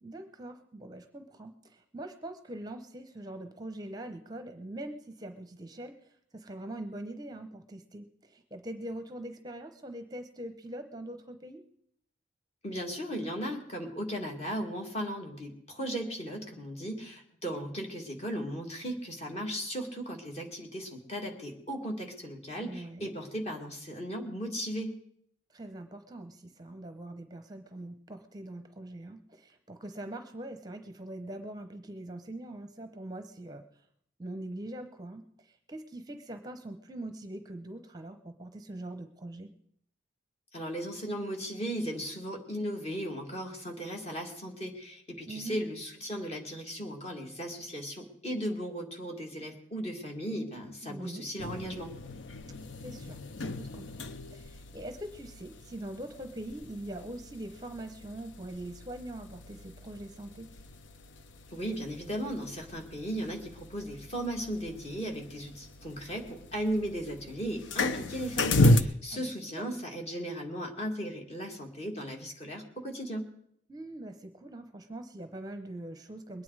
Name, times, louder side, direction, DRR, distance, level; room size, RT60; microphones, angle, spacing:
voice 1, 0.0-11.6 22.5-23.1 25.5-33.6 34.2-39.5 45.3-45.6 50.8-51.3 52.8-60.5 69.1-69.3 69.6-69.7 73.7-76.4, right 1 dB, 20° right, 7 dB, 0.7 m, -43 dB
voice 2, 12.6-24.9 40.5-51.9 61.5-73.2, equal, 35° left, 2 dB, 2.1 m, -36 dB
Gas owen lighting, 51.4-68.8, left 1 dB, 75° left, 0.7 m, -34 dB
21.5 x 9.4 x 4.8 m, 0.69 s
head